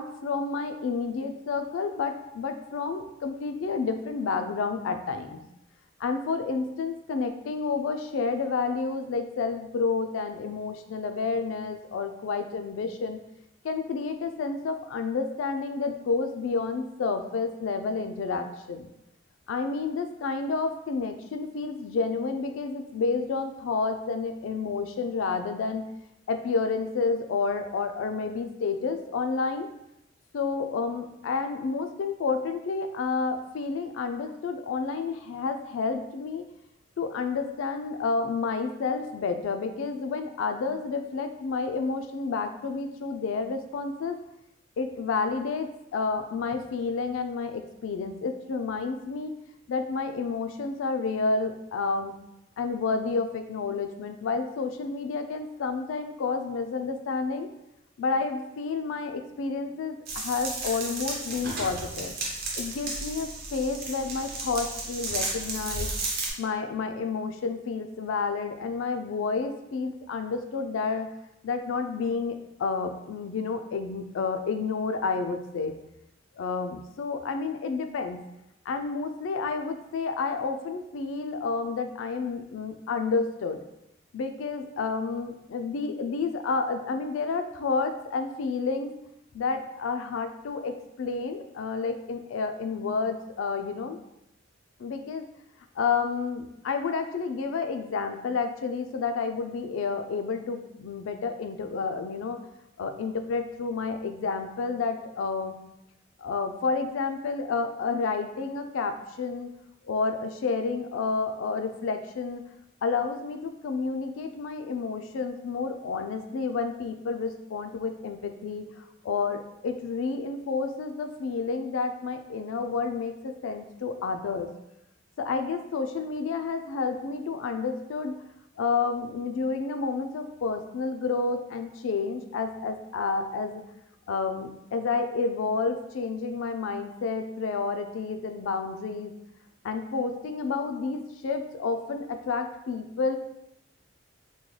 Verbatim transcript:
from my immediate circle, but but from completely a different background at times. And for instance, connecting over shared values like self growth and emotional awareness or quiet ambition can create a sense of understanding that goes beyond surface level interaction. I mean, this kind of connection feels genuine because it's based on thoughts and e- emotion rather than appearances or, or, or maybe status online. So, um, and most importantly, uh, feeling understood online has helped me to understand uh, myself better, because when others reflect my emotion back to me through their responses, it validates uh, my feeling and my experience. It reminds me that my emotions are real um, and worthy of acknowledgement. While social media can sometimes cause misunderstanding, but I feel my experiences has almost been positive. It gives me a space where my thoughts feel recognized, my my emotion feels valid, and my voice feels understood. That that not being uh, you know ig- uh, ignored, I would say. Um, so, I mean, it depends. And mostly, I would say I often feel um, that I am mm, understood, because um, the, these are, I mean, there are thoughts and feelings that are hard to explain, uh, like in, uh, in words, uh, you know, because um, I would actually give an example actually, so that I would be uh, able to mm, better inter- uh, you know uh, interpret through my example that uh, uh, for example, uh, uh, writing a caption or uh, sharing a, a reflection allows me to communicate my emotions more honestly. When people respond with empathy, or it reinforces the feeling that my inner world makes a sense to others. So I guess social media has helped me to understood um, during the moments of personal growth and change, as as uh, as um, as I evolve, changing my mindset, priorities, and boundaries. And posting about these shifts often attract people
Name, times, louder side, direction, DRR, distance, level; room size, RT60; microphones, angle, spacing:
voice 1, 0.0-5.4 6.0-13.2 13.6-18.9 19.5-25.9 26.3-29.7 30.3-36.4 37.0-44.2 44.8-49.3 49.7-52.2 52.6-57.5 58.0-62.1 62.5-65.9 66.4-71.1 71.4-75.7 76.3-78.2 78.7-83.6 84.1-88.9 89.3-94.0 94.8-95.3 95.8-102.4 102.8-105.6 106.2-109.5 109.8-112.4 112.8-124.5 125.2-128.1 128.6-133.6 134.1-139.1 139.6-143.2, left 4 dB, 75° left, 7 dB, 0.3 m, -30 dB
sound 1, 60.1-66.3, right 3 dB, 50° right, 0.7 m, -33 dB
3.7 x 2.2 x 3.2 m, 0.87 s
head